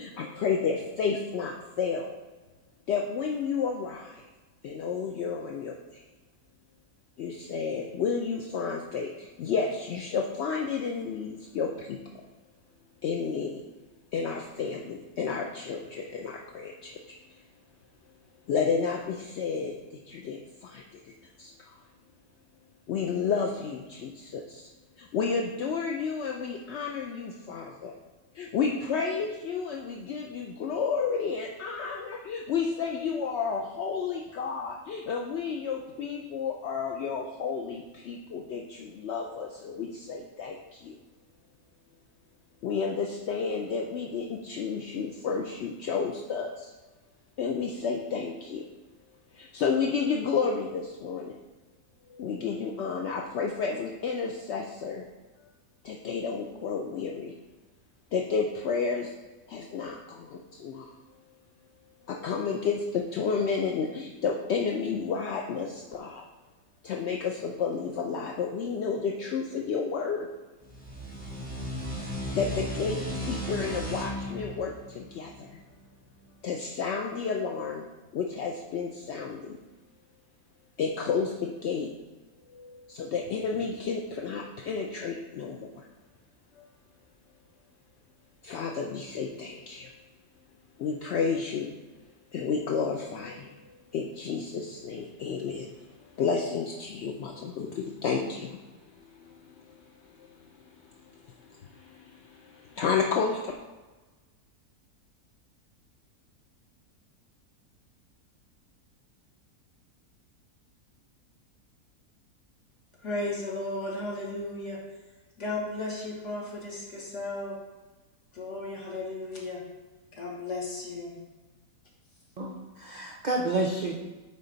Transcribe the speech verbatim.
I pray that faith not fail, that when you arrive in old Euro and your day, you said, will you find faith? Yes, you shall find it in these, your people, in me, in our family, in our children, in our grandchildren. Let it not be said that you didn't find it in us, God. We love you, Jesus. We adore you and we honor you, Father. We praise you and we give you glory and honor. We say you are a holy God, and we, your people, are your holy people, that you love us, and we say thank you. We understand that we didn't choose you first, you chose us, and we say thank you. So we give you glory this morning. We give you honor. I pray for every intercessor that they don't grow weary, that their prayers have not gone to naught. I come against the torment and the enemy riding us, God, to make us a believer lie. But we know the truth of your word, that the gatekeeper and the watchman work together to sound the alarm, which has been sounding, and close the gate so the enemy cannot penetrate no more. Father, we say thank you. We praise you and we glorify you. In Jesus' name, amen. Blessings to you, Mother Ruby. Thank you. Trying to close the Praise the Lord, hallelujah. God bless you, Prophetess Gazelle. Glory, hallelujah. God bless you. God bless you.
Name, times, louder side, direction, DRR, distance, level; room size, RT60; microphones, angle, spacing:
voice 1, 0.0-2.1 2.9-4.2 4.6-5.8 7.2-12.0 13.0-13.6 14.1-16.9 18.5-19.7 20.1-20.8 21.4-21.5 22.9-24.7 25.0-27.9 28.3-41.0 42.6-46.7 47.4-48.7 49.4-51.4 52.1-55.0 55.8-57.3 58.1-59.1 59.5-60.9 62.1-66.2 66.8-70.3 72.3-75.6 76.4-77.8 78.1-79.6 80.8-81.9 82.5-85.7 86.6-86.7 88.4-89.9 90.8-91.7 92.3-93.5 93.9-95.7 96.2-98.6 101.8-102.1 102.5-103.5, left 5 dB, 70° left, 1 dB, 0.6 m, -31 dB
sound 1, 70.6-76.0, equal, 5° left, 0.9 m, -35 dB
voice 2, 113.0-114.8 115.4-117.6 118.3-119.6 120.1-121.2, left 2 dB, 50° left, -4 dB, 1.8 m, -34 dB
voice 3, 122.4-124.0, right 2 dB, 75° right, 0 dB, 0.4 m, -30 dB
9.1 x 3.6 x 3.9 m, 1.2 s
omnidirectional pair, 1.6 m